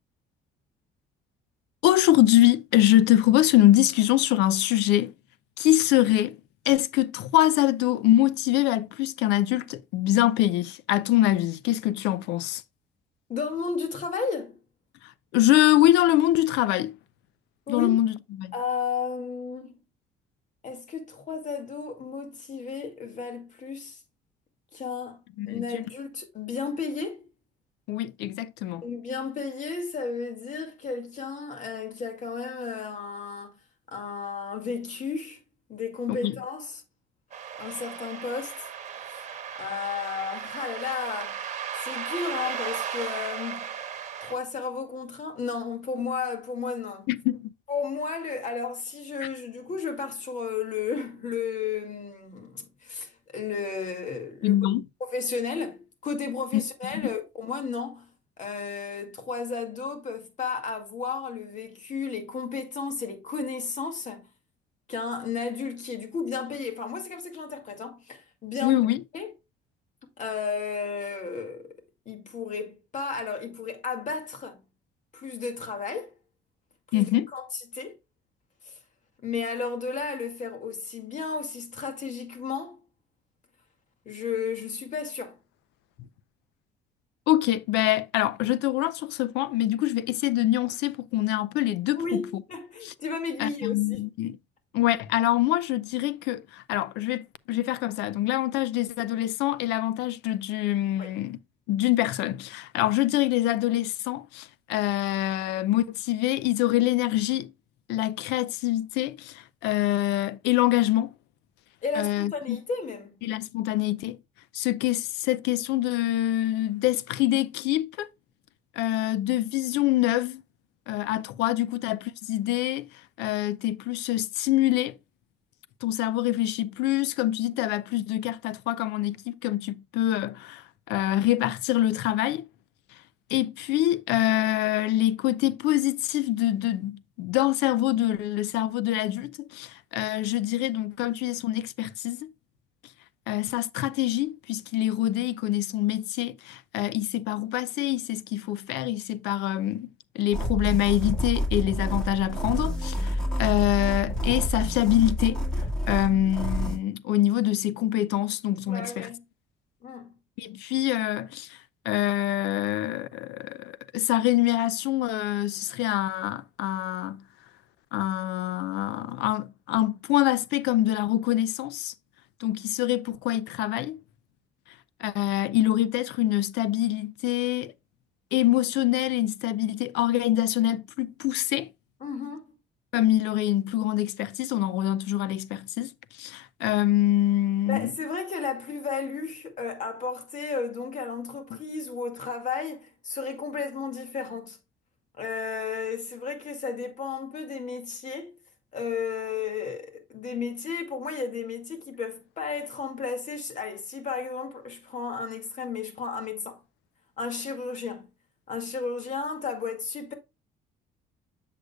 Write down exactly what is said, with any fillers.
Aujourd'hui, je te propose que nous discutions sur un sujet qui serait: est-ce que trois ados motivés valent plus qu'un adulte bien payé? À ton avis, qu'est-ce que tu en penses? Dans le monde du travail? Je, oui, dans le monde du travail. Dans le Oui. monde du travail. Euh, est-ce que trois ados motivés valent plus qu'un Un adulte. adulte bien payé? Oui, exactement. Donc, bien payé, ça veut dire quelqu'un euh, qui a quand même euh, un, un vécu, des Oui. compétences, un certain poste. Euh, ah là là, c'est dur hein, parce que euh, trois cerveaux contre un. Non, pour moi, pour moi non. Pour moi, le, alors si je, je- du coup je pars sur euh, le, le, le, le côté Non. professionnel. Côté professionnel, euh, pour moi, non. Euh, trois ados peuvent pas avoir le vécu, les compétences et les connaissances qu'un adulte qui est du coup bien payé. Enfin, moi, c'est comme ça que j'interprète, hein. Oui, Bien oui. payé, euh, il pourrait pas, alors il pourrait abattre plus de travail, plus de Mhm. quantité. Mais alors de là à le faire aussi bien, aussi stratégiquement, je je suis pas sûre. Ok, ben alors je te rejoins sur ce point, mais du coup je vais essayer de nuancer pour qu'on ait un peu les deux Oui, propos. tu vas m'aiguiller aussi. Euh, ouais, alors moi je dirais que... Alors je vais, je vais faire comme ça. Donc l'avantage des adolescents et l'avantage de, Oui. du, d'une personne. Alors je dirais que les adolescents euh, motivés, ils auraient l'énergie, la créativité euh, et l'engagement Et la euh, spontanéité même. et la spontanéité. Ce qu'est cette question de, d'esprit d'équipe, euh, de vision neuve. Euh, à trois, du coup, tu as plus d'idées, euh, tu es plus stimulé. Ton cerveau réfléchit plus, comme tu dis, tu as plus de cartes à trois comme en équipe, comme tu peux euh, euh, répartir le travail. Et puis, euh, les côtés positifs de, de- d'un cerveau, de, le cerveau de l'adulte, euh, je dirais donc, comme tu dis, son expertise, euh, sa stratégie, puisqu'il est rodé, il connaît son métier, euh, il sait par où passer, il sait ce qu'il faut faire, il sait par euh, les problèmes à éviter et les avantages à prendre euh, et sa fiabilité euh, au niveau de ses compétences, donc son Ouais, ouais. expertise. Hmm. Et puis, euh, euh, sa rémunération, euh, ce serait un, un, un, un- un point d'aspect comme de la reconnaissance. Donc, il saurait pourquoi il travaille. Euh, il aurait peut-être une stabilité émotionnelle et une stabilité organisationnelle plus poussée, Mhm. comme il aurait une plus grande expertise. On en revient toujours à l'expertise. Bah, Euh, c'est vrai que la plus-value euh, apportée euh, donc à l'entreprise ou au travail serait complètement différente. Euh, c'est vrai que ça dépend un peu des métiers. Euh, des métiers, pour moi, il y a des métiers qui peuvent pas être remplacés. Je- Allez, si par exemple, je prends un extrême, mais je prends un médecin, un chirurgien. Un chirurgien, t'as beau être super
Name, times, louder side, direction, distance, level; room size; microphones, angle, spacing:
voice 1, 1.8-5.1 5.6-6.4 6.7-12.6 15.3-17.0 17.7-18.5 25.4-25.8 27.9-28.8 36.2-36.4 47.1-47.5 54.4-54.8 56.5-56.6 56.9-57.1 68.6-69.0 76.9-77.3 87.3-92.4 92.8-92.9 93.4-94.4 94.7-101.4 101.7-107.5 107.9-111.1 112.0-112.6 113.2-114.2 114.5-118.1 118.8-120.4 120.9-122.9 123.2-124.9 125.8-132.4 133.3-142.3 143.3-149.9 150.1-155.4 155.9-159.1 160.4-161.6 161.9-167.2 167.9-171.9 172.4-174.0 175.0-177.7 178.3-181.7 182.9-185.9 186.2-187.9, left 14 dB, 90° left, 0.5 m, -25 dB
voice 2, 13.3-14.6 17.7-17.9 18.5-19.8 20.6-24.0 24.7-27.2 28.8-33.6 33.9-35.4 35.7-36.8 37.6-38.7 39.6-41.4 41.8-43.7 44.2-47.1 47.7-54.6 55.0-58.1 58.4-64.3 64.9-68.9 69.1-69.3 70.2-71.7 72.1-74.6 75.1-76.1 76.9-77.4 77.7-77.9 78.7-78.8 79.2-82.8 84.1-85.4 92.0-94.0 101.0-101.1 111.8-113.1 158.7-159.2 159.8-160.1 182.0-182.4 187.7-194.6 195.2-198.3 198.7-206.6 207.2-208.1 208.5-210.1, left 5 dB, 45° left, 2.1 m, -33 dB
sound 1, 37.3-44.4, right 8 dB, 45° right, 1.2 m, -35 dB
sound 2, 150.3-156.8, equal, 5° left, 1.7 m, -28 dB
7.8 x 6.6 x 2.2 m
cardioid pair, 110°, 17 cm